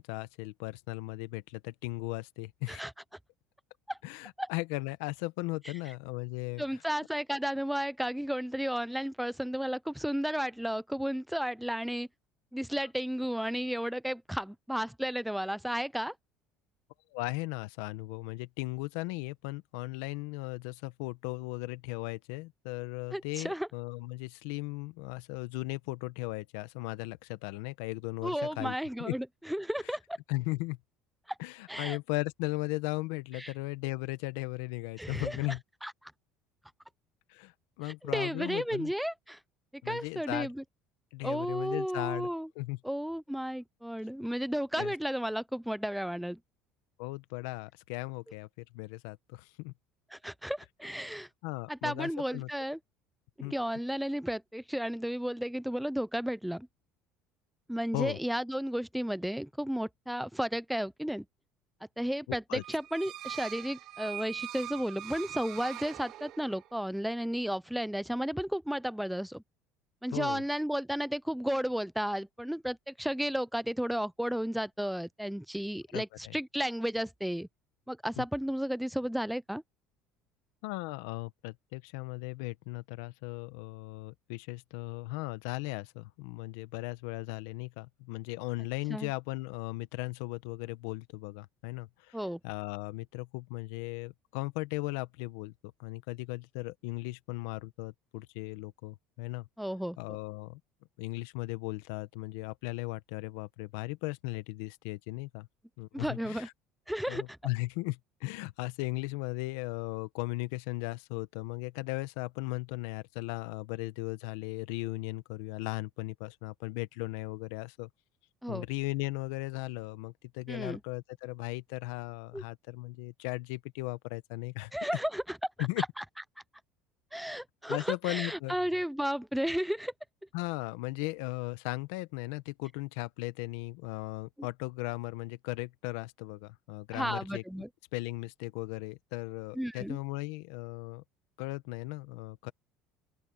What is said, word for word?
असेल पर्सनलमध्ये भेटलं तर टिंगू असते. आहे का नाही? असं पण होतं ना म्हणजे तुमचा असा एखादा अनुभव आहे का, की कोणतरी ऑनलाईन पर्सन तुम्हाला खूप सुंदर वाटलं, खूप उंच वाटलं आणि दिसला टेंगू आणि एवढं काही खा भासलं नाही तुम्हाला असं आहे का? हो, आहे ना असा अनुभव म्हणजे टिंगूचा नाहीये, पण ऑनलाईन अ, जसं फोटो वगैरे ठेवायचे, तर अ, ते अच्छा. अ, म्हणजे स्लिम असं जुने फोटो ठेवायचे असं माझ्या लक्षात आलं नाही का एक दोन ओह माय वर्षाखालचे. गॉड! आणि पर्सनलमध्ये जाऊन भेटलं तर ढेबरेच्या ढेबरे निघायचं मग नाही. मग प्रॉब्लेम ढेबरे होतो ना. म्हणजे? हे काय म्हणजे असतं जाड ढेबरे? ढेबरे म्हणजे जाड. ओह! Oh my God! म्हणजे धोका येस. भेटला तुम्हाला खूप मोठ्या प्रमाणात. बहुत बडा स्कैम हो गया फिर मेरे साथ तो. हां, आता मग आपण असं पण होतं. बोलतोय, हं. की ऑनलाईन आणि प्रत्यक्ष आणि तुम्ही बोलताय, की तुम्हाला धोका भेटला. म्हणजे हो. या दोन गोष्टींमध्ये खूप मोठा फरक आहे, हो की नाही? आता हे प्रत्यक्ष खूपच. आपण शारीरिक अ, वैशिष्ट्याचं बोललो, पण संवाद जे साधतात ना लोकं ऑनलाईन आणि ऑफलाईन त्याच्यामध्ये पण खूप मोठा पडदा असतो. म्हणजे हो. ऑनलाईन बोलताना ते खूप गोड बोलतात, पण प्रत्यक्ष गेलो का ते थोडं ऑकवर्ड होऊन जातं. त्यांची लाइक बरोबर आहे. स्ट्रिक्ट लँग्वेज असते. मग असं पण तुमचं कधी सोबत झालंय का? हां, अ, प्रत्यक्षामध्ये भेटणं तर असं अ, विशेषतः हां, झालंय असं. म्हणजे बऱ्याच वेळा झाले नाही का. म्हणजे ऑनलाईन अच्छा. जे आपण अ, मित्रांसोबत वगैरे बोलतो बघा, आहे ना. हो. अ, मित्र खूप म्हणजे कम्फर्टेबल आपले बोलतो आणि कधी-कधी तर इंग्लिश पण मारतात पुढचे लोकं, आहे ना. हो, हो, अ, हो. इंग्लिशमध्ये बोलतात म्हणजे आपल्यालाही वाटतं, "अरे बापरे! भारी पर्सनॅलिटी दिसते याची," नाही का. बरोबर. अ, असं इंग्लिशमध्ये अ, कम्युनिकेशन जास्त होतं. मग एखाद्या वेळेस आपण म्हणतो ना, "यार चला अ, बरेच दिवस झाले रियुनियन करूया. लहानपणीपासून आपण भेटलो नाही" वगैरे असं. मग हो. रियुनियन वगैरे झालं. मग तिथं गेल्यावर हं. कळतं तर भाई तर हा हा तर म्हणजे ChatGPT वापरायचा नाही का. असं पण होतं. अरे बापरे! हां, म्हणजे अ, सांगता येत नाही ना, ते कुठून छापलंय त्यांनी. अ, ऑटोग्रामर म्हणजे करेक्टर असतं बघा. अ, हां, ग्रामरचे बरोबर. स्पेलिंग मिस्टेक वगैरे तर अ, हं. त्याच्यामुळेही अ, कळत नाही ना अ,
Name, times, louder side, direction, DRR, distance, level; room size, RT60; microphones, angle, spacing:
voice 1, 0.0-2.8 4.0-6.6 17.1-29.1 30.3-30.8 31.4-35.6 37.3-38.9 39.8-40.5 41.1-42.3 42.5-42.8 44.8-44.9 47.0-49.7 51.4-52.5 53.4-53.5 57.9-58.2 62.3-62.6 70.1-70.4 75.9-76.4 78.2-78.3 80.6-92.2 92.4-99.5 100.0-100.6 101.0-105.5 105.8-106.5 107.1-117.9 118.5-124.7 125.6-125.8 127.7-128.5 130.3-137.4 137.9-141.0 141.4-142.5, left 21 dB, 85° left, 1.1 m, -37 dB
voice 2, 6.6-12.1 12.5-16.1 23.1-23.7 28.2-30.2 31.7-32.0 33.3-33.5 35.0-35.4 35.8-35.9 37.9-39.4 39.9-40.6 41.2-42.5 42.8-46.4 50.1-51.3 51.7-52.8 53.4-56.7 57.7-61.3 62.0-69.4 70.0-77.5 77.9-79.6 88.9-89.1 92.1-92.4 99.6-100.0 105.9-106.5 106.9-107.2 118.4-118.6 120.5-120.8 122.3-122.4 124.7-125.5 125.8-125.9 127.1-129.9 136.9-137.7 139.5-140.0, equal, ahead, 0.4 m, -33 dB
sound 1, 62.6-66.7, right 13 dB, 40° right, 0.8 m, -42 dB
open air
cardioid pair, 175°, 0 cm